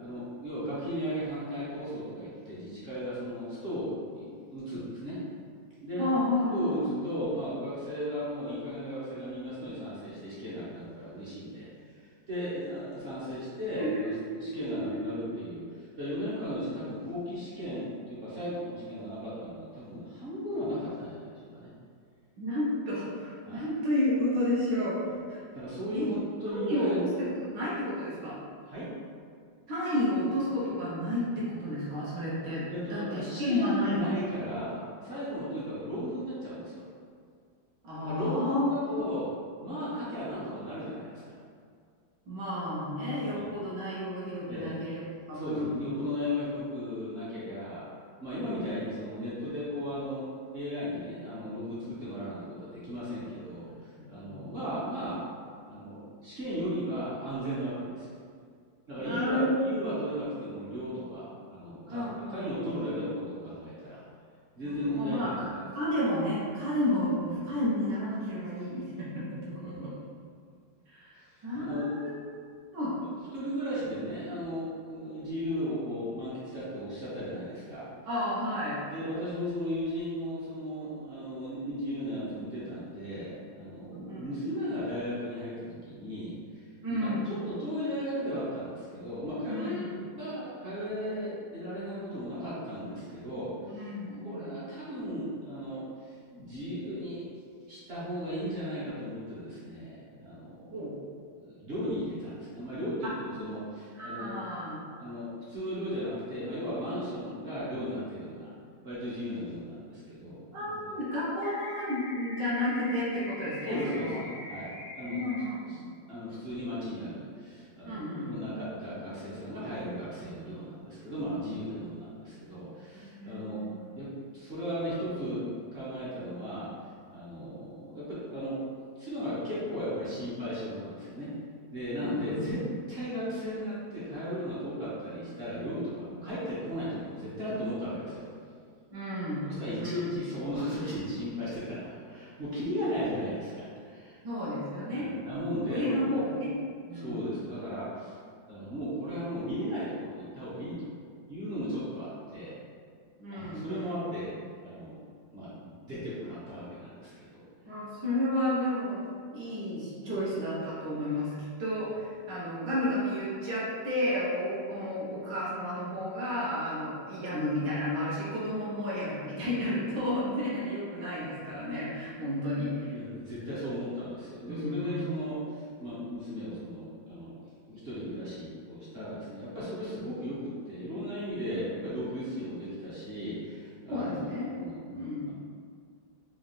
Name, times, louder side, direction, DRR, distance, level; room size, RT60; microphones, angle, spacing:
voice 1, 0.0-5.2 5.8-6.1 6.5-11.7 12.0-14.1 14.4-21.7 23.4-23.7 25.5-27.3 28.7-28.9 32.7-36.8 38.0-39.3 39.6-41.4 43.3-43.5 44.5-44.8 45.3-47.8 48.2-50.3 50.5-55.2 55.7-58.1 58.9-62.0 62.3-64.0 64.6-65.6 69.5-70.0 71.1-71.9 73.3-77.9 78.8-86.3 86.9-97.2 97.7-100.8 101.3-104.3 105.0-108.5 108.8-110.9 113.7-115.2 115.7-115.8 116.1-123.6 123.9-126.7 127.1-128.6 129.0-131.3 131.7-138.3 139.4-144.2 144.9-146.2 147.0-148.2 148.5-150.8 151.3-152.6 153.4-154.3 154.6-155.0 155.3-157.4 172.9-177.4 177.7-184.8 185.2-185.3, equal, 45° right, -10 dB, 0.9 m, -36 dB
voice 2, 6.0-6.8 13.8-15.0 22.4-25.0 25.3-25.4 25.9-26.1 26.5-28.4 29.7-32.6 32.9-34.1 34.4-34.6 37.8-38.6 42.3-45.7 54.2-54.3 59.0-59.6 61.9-62.6 64.6-69.9 70.9-71.1 71.4-72.1 72.7-72.9 78.1-78.8 83.9-84.3 86.8-87.3 89.4-89.9 93.6-94.5 100.7-100.9 103.0-103.1 104.0-104.8 110.5-114.2 115.0-115.8 117.8-118.3 122.9-123.8 132.0-132.5 138.9-139.4 139.7-140.2 144.2-145.1 145.6-146.5 146.9-147.2 153.2-154.2 157.6-159.1 159.3-161.3 161.6-172.9 174.5-175.1 181.5-181.7 183.9-184.5 184.9-185.3, left 1 dB, 70° right, -8 dB, 1.4 m, -32 dB
sound 1, 111.4-115.4, left 2 dB, 70° left, 0.8 m, -43 dB
4.0 x 2.4 x 3.1 m, 2.1 s
omnidirectional pair, 2.1 m